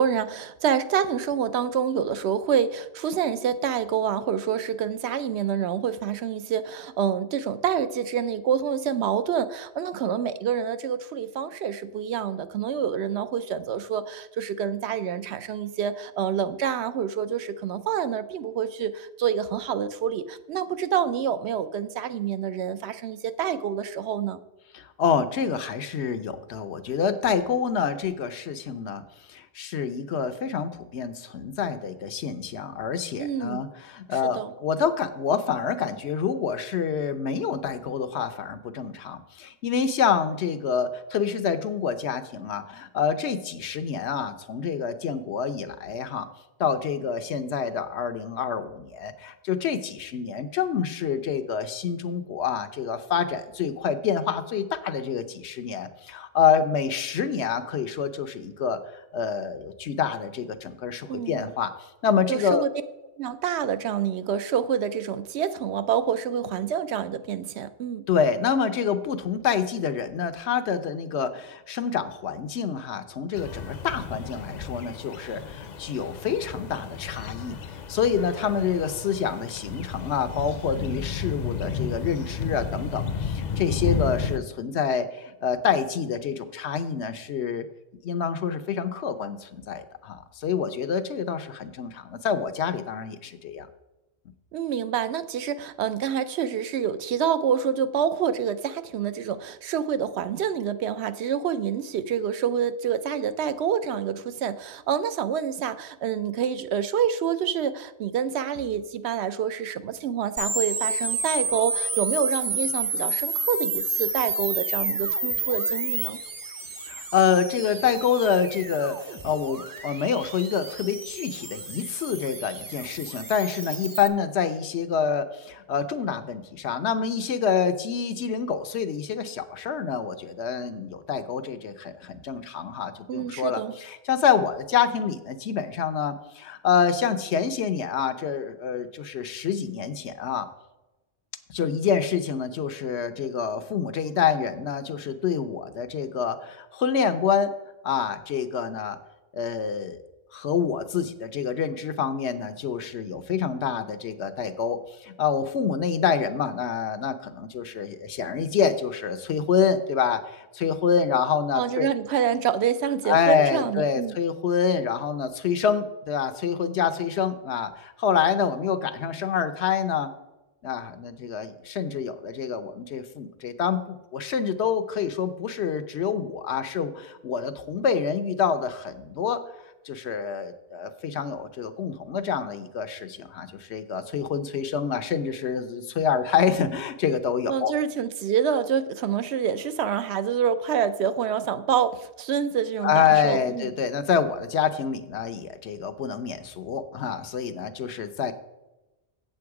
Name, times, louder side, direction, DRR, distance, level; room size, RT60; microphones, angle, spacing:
voice 1, 0.0-24.4 33.2-33.6 34.1-34.5 61.1-61.5 62.3-62.7 63.2-68.1 94.5-116.2 133.1-133.8 161.5-164.2 187.5-193.7, right 8 dB, 80° right, 13 dB, 0.8 m, -27 dB
voice 2, 24.7-29.0 29.3-46.3 46.6-61.7 62.0-62.6 68.1-77.6 77.9-87.6 88.0-93.7 116.9-140.5 141.5-147.5 147.8-149.0 149.3-150.0 150.3-161.9 163.0-170.1 170.6-179.4 179.9-187.7 192.8-198.3, left 7 dB, 85° left, 10 dB, 1.0 m, -27 dB
sound 1, 73.3-84.4, left 5 dB, 50° left, 0.6 m, -32 dB
sound 2, 110.4-124.1, right 3 dB, 25° right, 0.5 m, -30 dB
7.8 x 7.8 x 4.7 m, 1.0 s
omnidirectional pair, 1.1 m